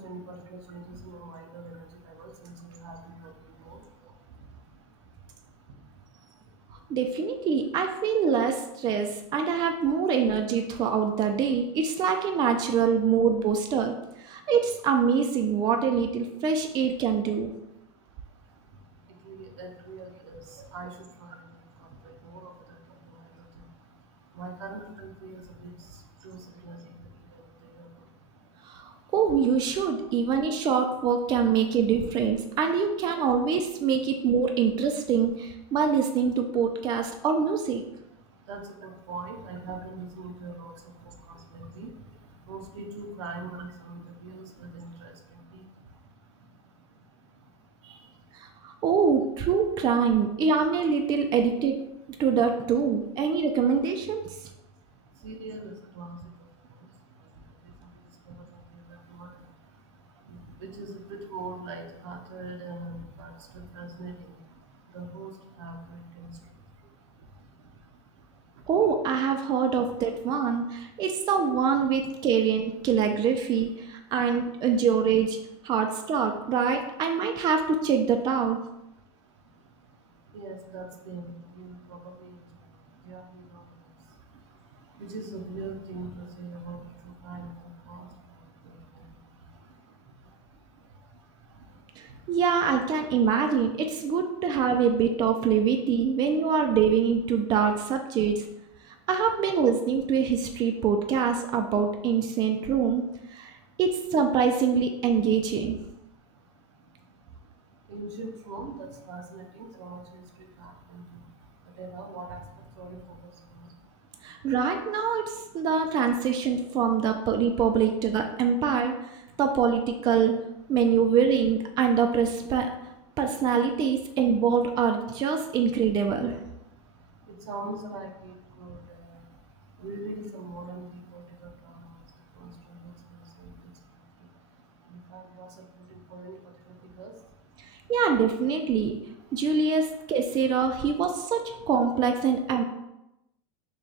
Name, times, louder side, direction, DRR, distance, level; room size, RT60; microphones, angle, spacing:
voice 1, 0.0-1.7 2.1-3.2 3.6-3.8 19.2-20.4 20.7-20.9 21.2-21.3 22.2-22.5 24.4-25.7 26.2-26.9 27.8-27.9 38.5-40.7 41.5-41.9 42.5-45.1 45.5-45.6 55.2-56.2 58.3-58.4 59.1-59.3 60.3-64.1 64.9-65.3 65.6-66.3 80.3-82.4 83.0-83.6 85.0-87.5 87.9-88.1 88.7-88.8 107.9-110.2 110.6-111.0 111.8-112.4 112.8-113.0 113.6-113.7 127.5-128.8 129.8-131.8 132.4-133.5 134.9-135.5 135.9-136.4 137.0-137.1, right 3 dB, 75° right, 4 dB, 0.7 m, -41 dB
voice 2, 6.9-13.9 14.2-17.5 28.6-37.8 48.3-51.8 52.2-54.4 68.7-75.4 75.6-78.6 92.0-98.5 98.8-103.0 103.3-105.8 114.2-120.3 120.7-122.7 123.2-126.4 137.9-138.9 139.3-142.6, right 6 dB, 30° right, 5 dB, 0.3 m, -25 dB
3.3 x 2.3 x 3.8 m, 0.88 s
hypercardioid pair, 120°, 15 cm